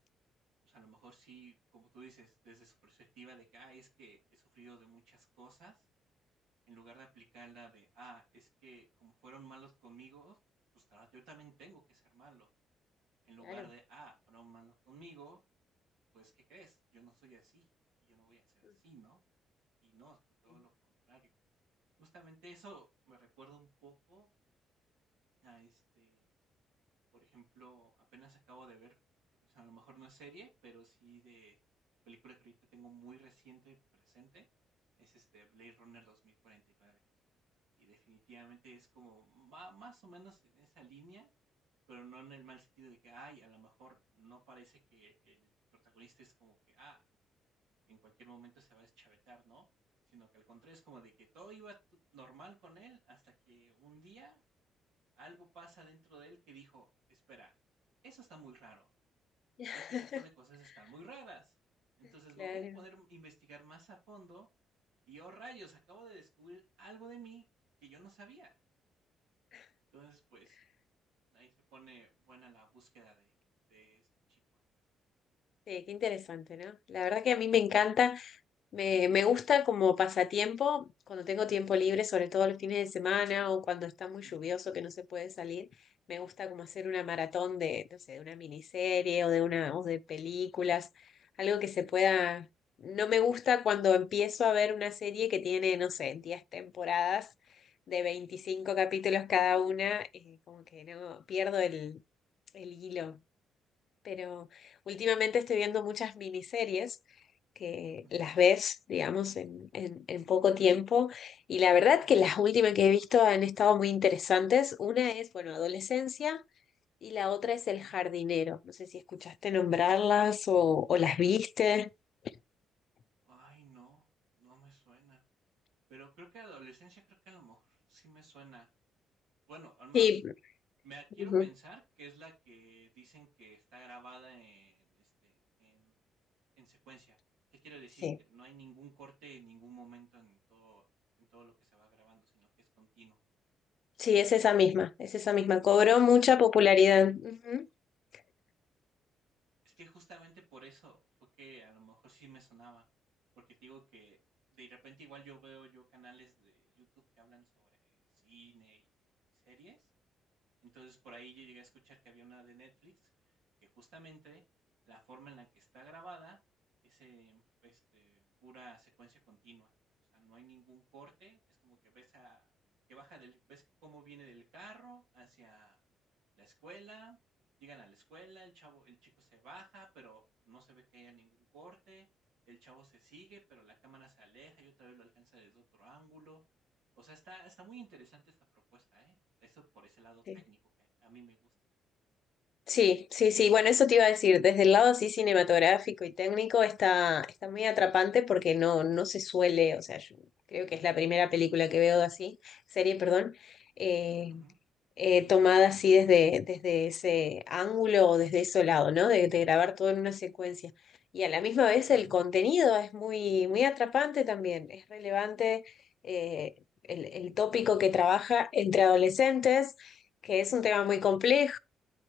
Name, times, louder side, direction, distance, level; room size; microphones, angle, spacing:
voice 1, 0.6-5.8 6.7-10.4 10.7-12.5 13.2-15.4 16.1-17.7 18.0-19.2 19.8-20.2 20.4-20.7 21.1-21.3 22.0-24.3 25.4-26.2 27.1-28.9 29.5-31.6 32.0-34.5 35.0-37.0 37.8-41.3 41.9-45.5 45.8-47.0 47.9-49.6 50.1-51.8 52.1-54.4 55.2-57.5 58.0-58.9 59.7-61.5 62.0-64.5 65.1-67.4 67.8-68.6 69.9-70.6 71.3-73.3 73.7-74.4 84.2-84.5 108.0-108.3 112.0-112.1 117.8-118.0 123.2-124.1 124.4-125.2 125.9-128.7 129.5-130.2 130.8-135.9 136.6-137.2 137.5-140.8 141.2-143.2 145.8-146.3 149.6-151.0 151.4-152.8 153.3-154.2 154.5-157.7 158.1-158.9 159.3-159.9 160.6-163.1 163.6-164.4 164.9-166.4 166.8-169.7 170.1-172.5 172.9-175.8 176.4-177.2 177.6-182.1 182.5-186.4 187.0-191.5 204.3-204.5 211.9-212.2, right 3 dB, 85° right, 2.7 m, -56 dB
voice 2, 59.6-60.2 62.4-62.7 75.7-78.4 78.7-85.7 86.1-90.9 91.4-92.5 92.8-97.3 97.9-102.0 102.5-103.2 104.1-104.5 104.9-107.0 107.6-116.4 117.0-121.9 129.9-130.3 131.2-131.5 138.0-138.1 144.0-147.7 190.3-190.4 192.7-200.1 200.5-204.4 205.0-210.7 211.1-215.6 216.0-216.5 216.9-219.9 220.2-221.6, left 8 dB, 60° left, 0.4 m, -28 dB
9.9 x 4.3 x 3.1 m
cardioid pair, 95°, 0 cm